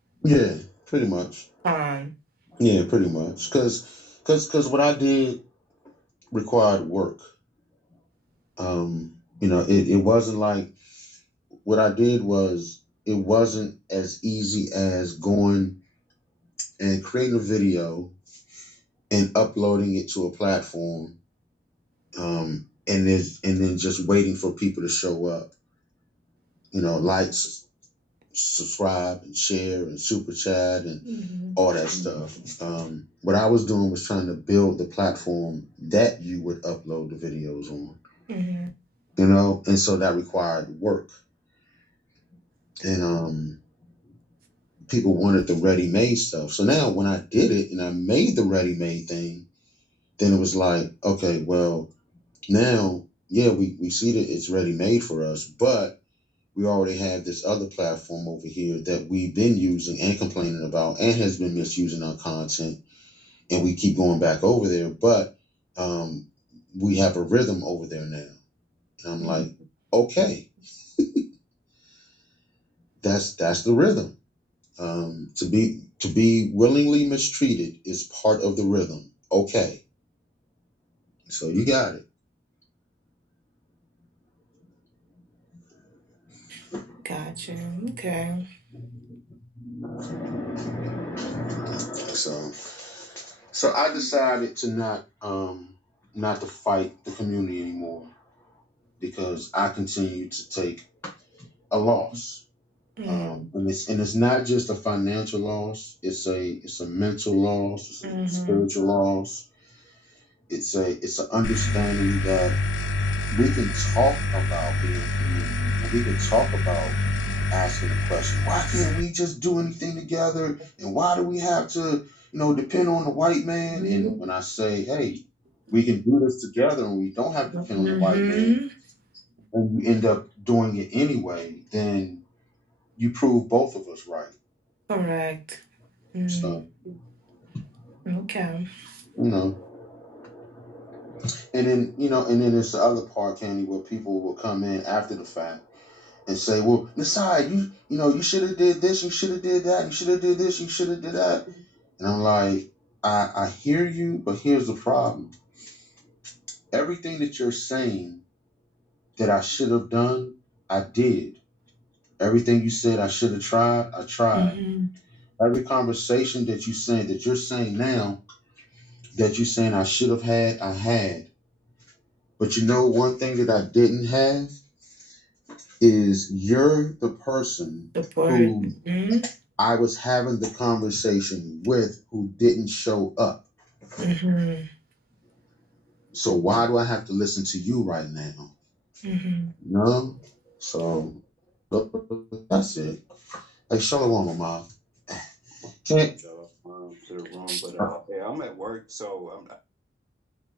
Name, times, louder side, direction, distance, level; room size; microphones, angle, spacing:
voice 1, 0.2-0.7 0.9-1.4 2.5-5.4 6.3-7.3 8.6-9.1 9.4-11.2 11.7-12.7 13.1-15.7 16.8-18.1 18.5-18.7 19.1-21.1 22.1-22.6 22.9-25.4 26.7-27.6 28.3-31.3 31.6-37.9 39.2-41.0 42.8-43.5 44.9-49.4 50.2-51.8 52.5-53.0 53.3-55.9 56.6-63.1 63.5-65.3 65.7-66.2 66.7-68.3 69.0-69.5 69.9-71.2 73.0-74.1 74.8-79.8 81.3-82.0 86.5-87.0 87.5-87.8 88.7-89.2 89.6-95.7 96.1-98.1 99.0-100.7 101.0-101.1 101.7-102.4 103.1-109.4 110.5-112.5 113.3-116.9 117.5-122.0 122.3-125.2 125.7-128.5 129.5-132.2 133.0-134.3 136.3-136.6 137.5-137.6 139.1-151.4 152.0-152.6 153.0-155.3 155.6-155.8 156.7-158.2 159.2-160.3 160.7-161.3 162.2-164.5 165.4-168.2 169.1-171.2 172.4-174.6 175.1-175.2 175.5-177.9 178.3-178.7 179.6-183.4 183.9-184.1 186.1-188.5 189.6-190.2 190.6-191.1 191.7-193.0 193.3-194.6 195.1-195.6 195.8-196.1 197.8-198.0, left 1 dB, 15° left, 0.4 m, -24 dB
voice 2, 1.6-2.1 31.0-31.5 31.9-32.1 38.3-38.7 69.2-69.5 86.5-86.6 87.0-88.4 93.9-94.1 103.0-103.5 108.0-108.6 123.7-124.3 127.5-128.7 134.9-135.6 136.1-136.6 136.9-137.0 138.1-139.0 164.3-164.9 177.9-179.2 184.0-184.7 189.0-189.5 197.5-197.6, right 1 dB, 55° right, 0.6 m, -27 dB
sound 1, 111.4-119.0, left 2 dB, 90° left, 0.3 m, -25 dB
voice 3, 196.2-199.5, right 1 dB, 20° right, 0.7 m, -37 dB
2.5 x 2.1 x 3.0 m
head